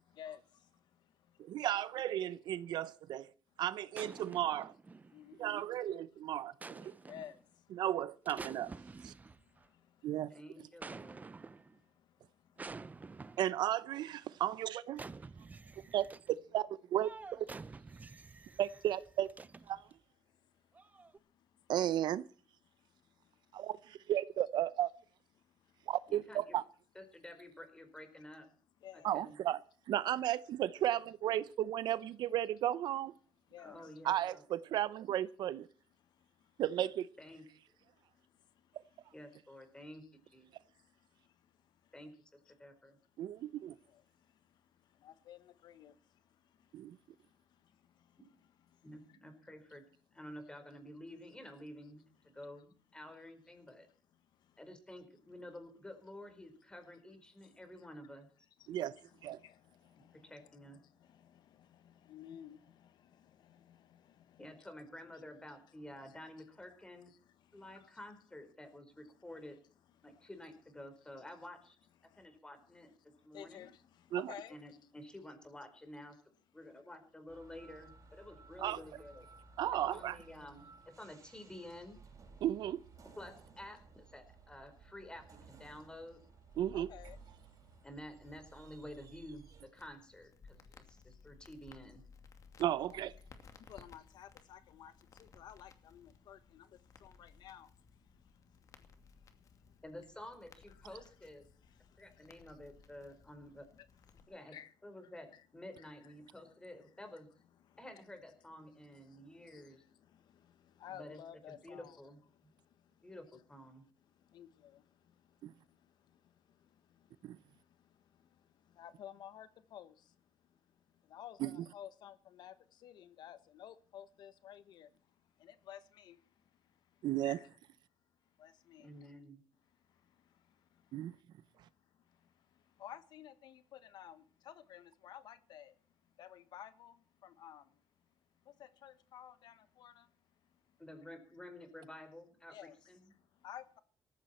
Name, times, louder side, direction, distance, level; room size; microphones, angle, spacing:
voice 1, 1.4-3.3 3.6-4.7 5.4-6.9 7.7-8.7 9.0-9.1 10.0-10.3 13.4-15.0 15.9-17.5 18.6-19.3 19.7-19.8 21.7-22.3 23.5-24.9 25.9-26.6 29.0-29.6 29.9-33.1 34.0-35.7 36.6-37.1 43.2-43.8 46.7-47.0 58.7-59.0 59.2-59.4 74.1-74.3 78.6-78.8 79.6-80.2 82.4-82.8 86.6-86.9 92.6-93.1 115.4-115.5 117.2-117.4 121.4-121.6 127.0-127.4 130.9-131.1, right 12 dB, 75° right, 0.8 m, -34 dB
Artillery Shots, 3.9-5.4 6.6-7.4 8.3-9.7 10.8-11.8 12.6-13.6 14.9-16.4 17.0-19.9 20.7-21.2, right 4 dB, 20° right, 0.6 m, -49 dB
voice 2, 5.1-5.5 7.1-7.4 22.1-22.2 28.8-29.1 33.5-33.9 45.0-45.9 58.8-59.0 59.4-59.5 62.1-62.6 73.3-73.7 74.3-74.5 79.6-80.0 86.7-87.2 92.6-92.7 93.7-94.9 95.4-96.6 97.0-97.7 104.5-104.7 110.8-112.0 114.3-114.5 118.8-119.9 121.1-122.5 122.8-124.9 125.7-126.1 127.2-127.5 128.4-128.9 132.8-133.6 133.9-135.7 136.2-136.9 137.4-137.6 138.8-139.9 142.5-142.7 143.4-143.8, left 10 dB, 70° left, 1.2 m, -51 dB
voice 3, 10.3-11.2 26.1-26.6 26.9-28.5 28.9-29.4 33.6-34.4 37.2-37.4 39.1-40.5 41.9-42.2 42.5-43.0 48.8-49.8 50.1-53.9 54.6-58.3 60.2-60.8 64.4-67.1 67.5-69.6 70.0-71.8 72.2-72.9 73.2-73.7 74.5-79.3 79.9-80.7 81.0-82.0 83.2-86.2 87.8-92.0 99.8-101.4 102.0-103.7 104.3-104.6 104.8-107.3 107.8-109.8 110.9-111.2 111.5-112.2 113.0-113.8 128.8-129.4 140.8-143.0, left 1 dB, 10° left, 4.5 m, -51 dB
sound 1, 77.3-89.6, right 4 dB, 45° right, 7.4 m, -58 dB
Crackle, 89.7-104.2, left 5 dB, 45° left, 2.4 m, -61 dB
18.0 x 15.0 x 4.4 m
cardioid pair, 120°, 8 cm